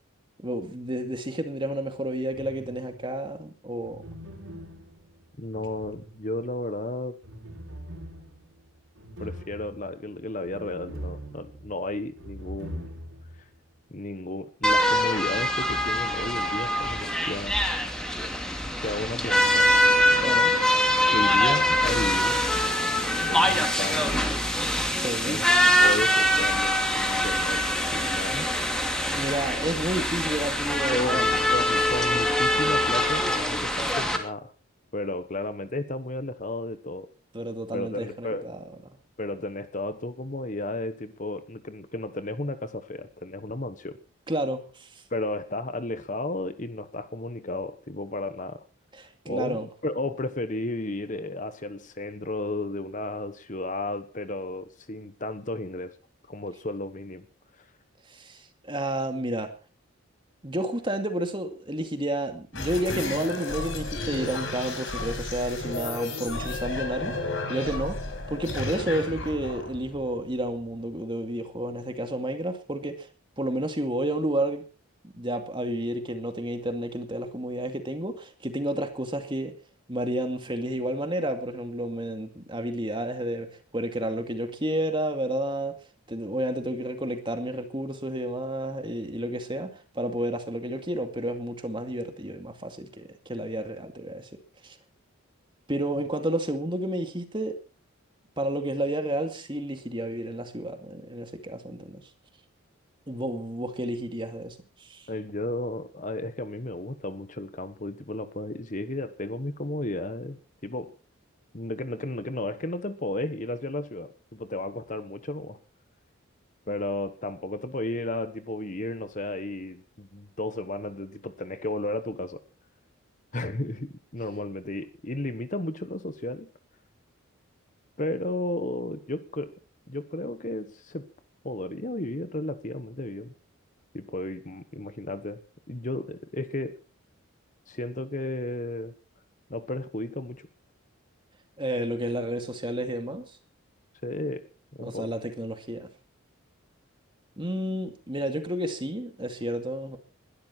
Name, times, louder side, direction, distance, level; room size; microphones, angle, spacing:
voice 1, 0.4-4.0 20.2-20.5 25.0-25.4 29.1-31.2 37.3-38.6 44.3-45.0 48.9-49.7 58.1-59.5 60.4-67.2 67.5-68.0 68.3-73.1 73.4-74.6 75.0-79.5 79.9-85.8 86.1-94.3 94.6-94.8 95.7-97.6 98.4-102.1 103.1-105.1 141.6-143.4 144.8-145.9 147.4-150.0, right 1 dB, 20° right, 2.3 m, -31 dB
sound 1, 2.3-3.0 3.8-6.6 7.2-13.5 13.7-13.8 15.6-16.0, equal, 80° right, 6.0 m, -42 dB
voice 2, 5.4-7.2 9.2-12.9 13.9-17.6 18.2-18.3 18.8-19.7 21.1-22.4 23.3-24.2 25.1-25.5 25.8-28.5 30.9-34.5 34.9-37.1 37.7-38.5 39.2-44.0 45.1-48.6 49.3-56.0 56.3-57.3 57.6-57.7 105.1-110.9 111.5-115.6 116.7-122.4 123.3-126.5 128.0-129.5 129.9-131.1 131.4-133.3 133.9-135.4 135.7-136.8 137.7-138.9 139.5-140.4 144.0-144.5 144.7-145.1, left 2 dB, 35° left, 1.2 m, -33 dB
sound 2, 14.6-34.2, left 1 dB, 5° left, 2.6 m, -24 dB
sound 3, 62.5-70.7, left 2 dB, 60° left, 5.4 m, -33 dB
21.0 x 12.5 x 4.5 m
head